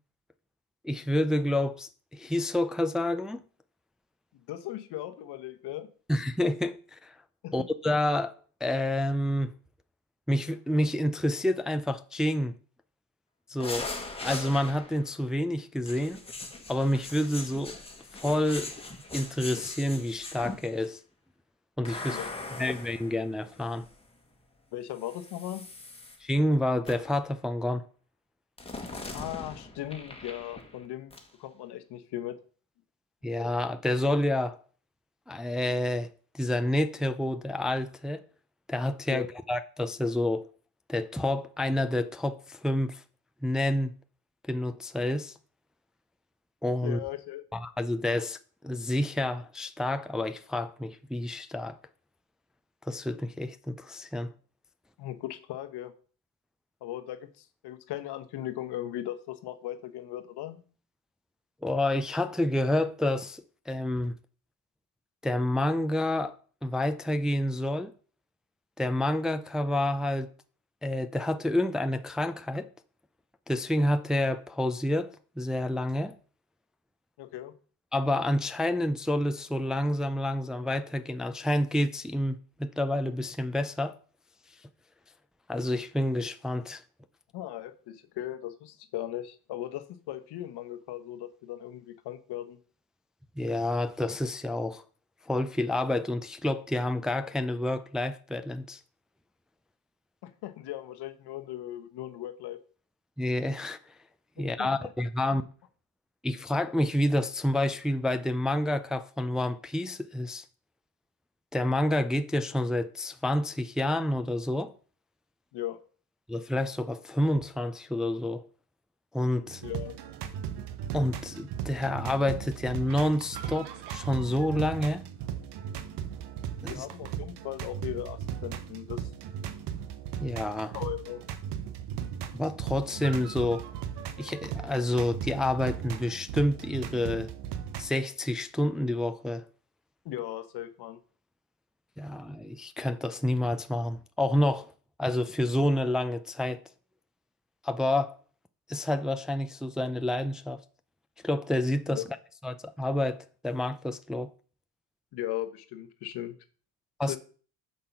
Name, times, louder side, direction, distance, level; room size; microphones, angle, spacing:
voice 1, 0.8-3.4 6.1-7.1 7.5-8.3 8.6-9.5 10.3-12.5 13.5-13.9 14.2-16.2 16.7-17.8 18.2-18.7 19.1-21.0 21.8-22.2 22.6-23.8 26.2-27.9 33.2-34.6 35.3-36.1 36.3-38.2 38.7-40.5 40.9-43.0 43.4-43.9 44.5-45.3 46.6-47.0 47.5-48.4 48.6-51.8 52.9-54.3 61.6-64.1 65.2-66.4 66.6-67.9 68.8-70.3 70.8-72.7 73.5-76.1 77.9-84.0 85.5-86.8 93.4-94.8 95.3-98.8 103.2-103.8 104.4-105.4 106.2-110.4 111.5-114.7 116.3-118.5 119.1-119.6 120.9-125.0 126.6-126.8 130.2-130.8 132.3-133.7 134.2-137.3 137.8-139.4 142.0-144.7 145.0-146.6 147.6-148.2 148.7-150.6 151.2-152.0 152.4-154.3 157.0-157.2, left 1 dB, ahead, 0.4 m, -28 dB
voice 2, 4.5-5.9 7.4-7.5 22.1-22.3 24.7-25.6 29.1-31.1 31.4-32.4 39.1-39.3 46.8-47.5 55.0-55.9 56.8-60.6 77.2-77.5 87.3-92.6 100.2-102.6 104.4-104.9 105.3-105.4 115.5-115.8 119.6-120.0 126.7-129.1 130.7-131.2 140.0-141.0 151.9-152.1 155.1-156.3 157.0-157.2, left 13 dB, 75° left, 1.1 m, -38 dB
sound 1, 13.6-15.1 15.8-20.9 21.9-24.0 25.0-26.2 26.9-27.2 28.6-30.9 31.1-31.3, left 3 dB, 15° left, 1.6 m, -40 dB
sound 2, 119.5-137.9, right 9 dB, 80° right, 1.0 m, -37 dB
6.6 x 5.5 x 5.8 m
cardioid pair, 95°, 40 cm